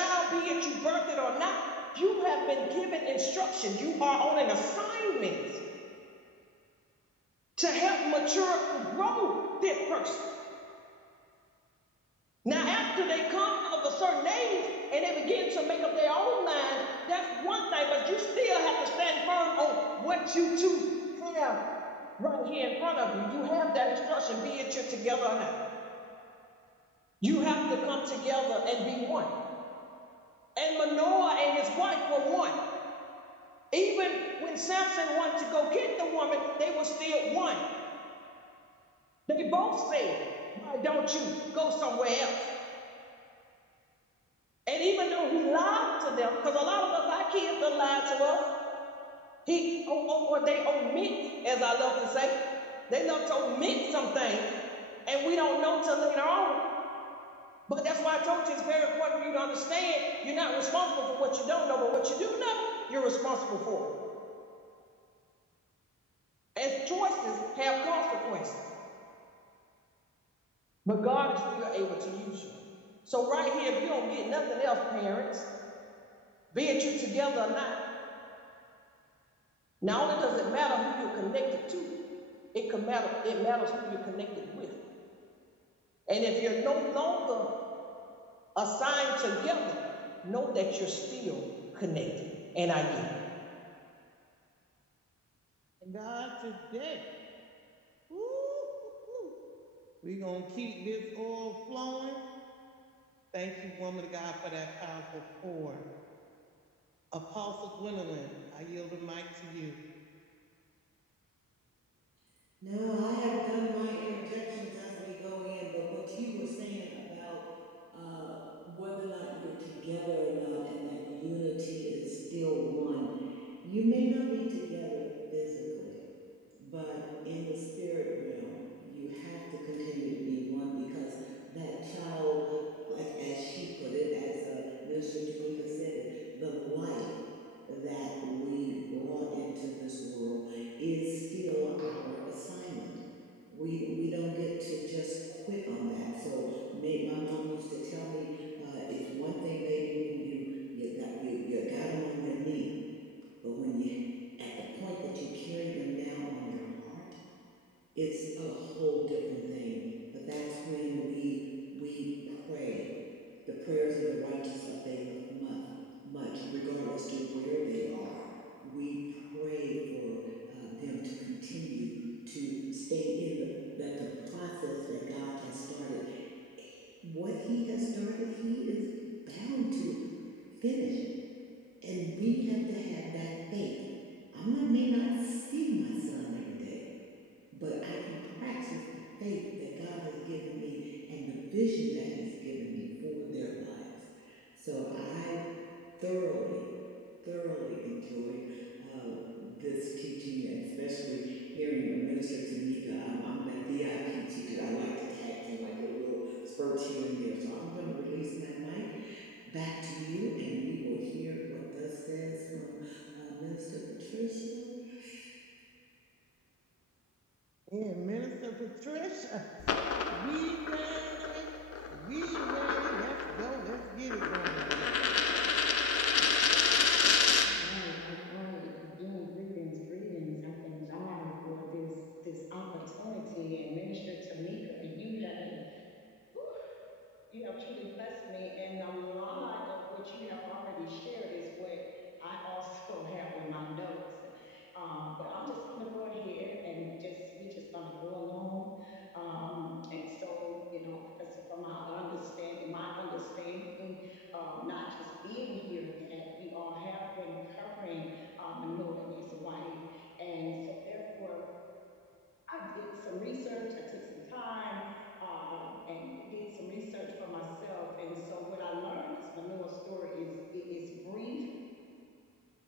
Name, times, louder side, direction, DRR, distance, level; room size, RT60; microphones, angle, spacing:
voice 1, 0.0-1.6 1.9-5.6 7.6-9.3 9.6-10.2 12.4-16.8 17.1-20.8 21.2-21.6 22.2-25.5 27.2-29.3 30.6-32.5 33.7-37.6 39.3-40.2 40.5-42.3 44.7-48.4 49.5-51.1 51.4-52.3 52.9-54.5 55.1-56.6 57.7-62.6 62.9-63.8 66.6-68.5 70.9-72.5 73.1-75.4 76.5-77.7 79.8-81.9 82.5-84.7 86.1-87.5 88.6-89.8 90.2-91.4 91.7-92.3 92.5-93.1, equal, 5° right, -2 dB, 0.8 m, -30 dB
voice 2, 95.8-97.0 98.1-99.3 100.0-102.2 103.3-105.8 107.1-109.8 217.7-219.4 220.1-221.5 221.9-224.9, right 3 dB, 20° right, 2 dB, 0.3 m, -39 dB
voice 3, 112.6-117.4 117.9-125.0 125.3-126.0 126.6-132.6 132.9-137.1 137.7-142.9 143.5-152.7 153.4-154.0 154.4-157.0 158.0-159.8 160.1-162.9 163.5-165.6 166.0-168.3 168.6-171.9 172.3-176.3 176.6-178.9 179.3-180.0 180.6-181.0 181.8-183.7 184.3-186.8 187.5-193.9 194.2-195.4 196.0-196.6 197.2-215.4, right 1 dB, 45° right, -6 dB, 0.9 m, -36 dB
sound 1, 219.6-227.7, left 5 dB, 50° left, 0.4 m, -30 dB
voice 4, 227.4-231.9 232.2-235.8 236.3-236.8 237.3-241.9 242.2-261.5 262.5-271.5, left 2 dB, 35° left, -4 dB, 1.1 m, -42 dB
7.5 x 4.2 x 3.4 m, 2.5 s
wide cardioid pair, 95°, 31 cm